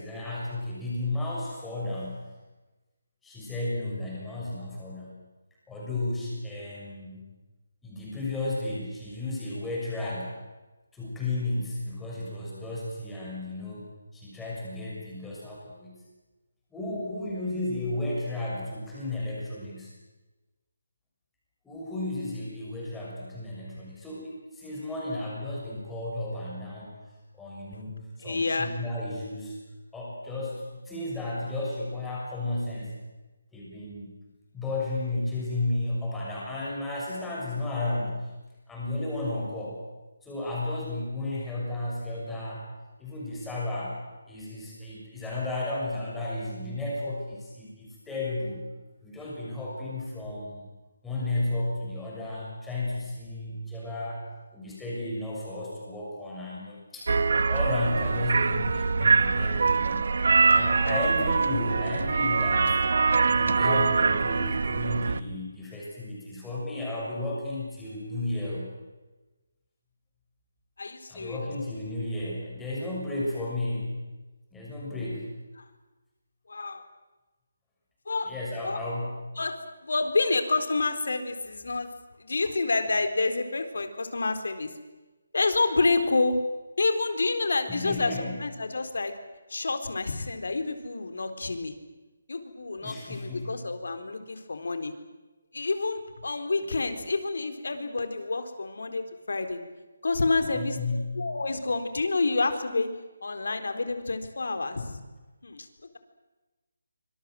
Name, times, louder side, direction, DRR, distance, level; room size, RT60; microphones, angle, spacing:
voice 1, 0.0-2.3 3.2-5.2 5.7-7.2 7.8-10.4 10.9-13.9 14.1-16.0 16.7-19.9 21.6-26.9 27.3-29.6 29.9-32.9 33.5-34.1 34.5-38.2 38.7-39.8 40.2-42.6 43.0-44.0 44.2-48.6 49.0-50.6 51.0-54.2 54.5-57.1 57.5-60.1 60.4-62.8 63.2-68.7 71.1-73.9 74.5-75.3 78.2-79.2 87.7-88.5 92.8-93.6 100.5-101.1, left 2 dB, 5° left, -5 dB, 6.4 m, -33 dB
voice 2, 28.2-28.7 70.8-71.4 75.6-75.7 76.5-76.8 78.1-78.3 78.6-78.8 79.4-81.9 82.2-84.7 85.3-86.4 86.8-89.1 89.5-91.7 92.3-94.9 95.5-99.0 99.3-99.6 100.0-100.8 101.1-102.9 103.2-105.0 105.4-105.7, left 3 dB, 70° left, 8 dB, 4.2 m, -28 dB
sound 1, 57.1-65.2, right 4 dB, 50° right, 1.2 m, -24 dB
26.0 x 25.5 x 7.9 m, 1.2 s
hypercardioid pair, 175°, 0 cm